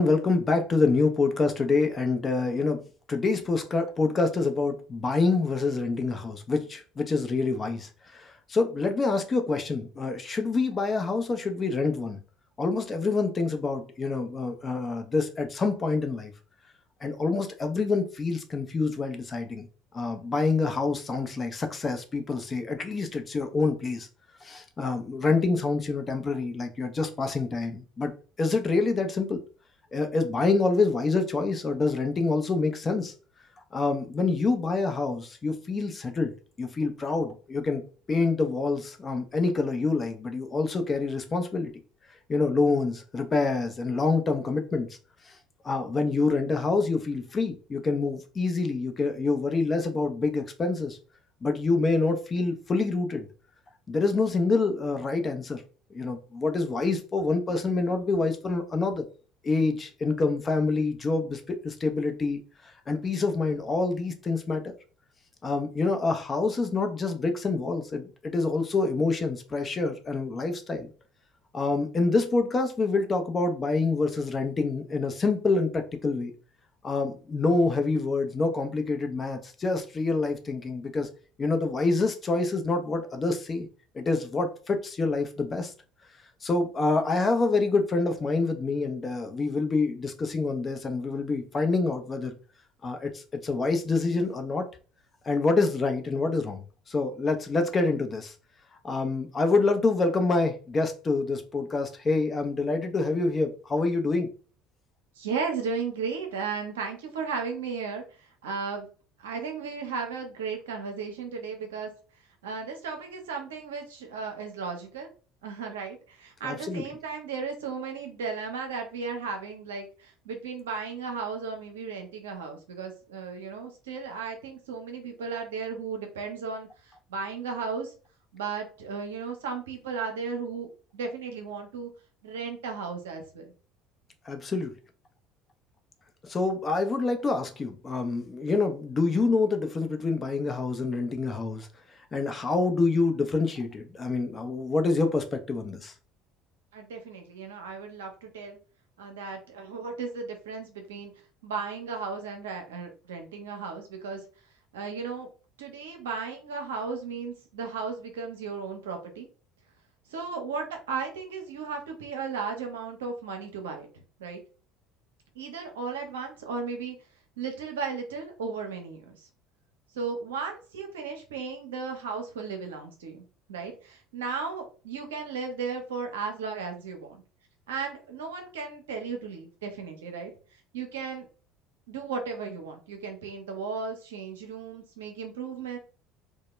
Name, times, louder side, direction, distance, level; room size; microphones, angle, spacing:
voice 1, 0.0-2.8 3.1-12.2 12.6-16.3 17.0-19.7 19.9-24.1 24.4-28.1 28.4-29.4 29.9-33.1 33.7-36.3 36.6-37.8 38.1-41.7 42.3-44.9 45.3-45.4 45.6-51.0 51.4-53.3 53.9-55.6 55.9-59.0 59.4-62.4 62.9-64.7 65.4-70.9 71.5-76.3 76.8-81.1 81.4-83.7 83.9-85.7 86.4-92.3 92.8-94.6 95.2-98.3 98.8-104.3 116.4-116.8 134.3-134.7 136.2-141.7 142.1-145.9, left 3 dB, 30° left, 0.6 m, -26 dB
voice 2, 105.2-108.9 109.2-111.9 112.4-115.1 115.4-127.9 128.3-131.9 132.2-133.5 146.7-148.6 149.0-151.1 151.4-154.2 154.7-155.3 155.6-159.3 160.1-163.9 164.2-164.4 165.3-167.0 167.4-169.3 169.9-177.2 177.7-180.3 180.7-181.3 181.9-185.8, right 5 dB, 85° right, 0.6 m, -35 dB
2.1 x 2.1 x 3.0 m
hypercardioid pair, 70°, 0 cm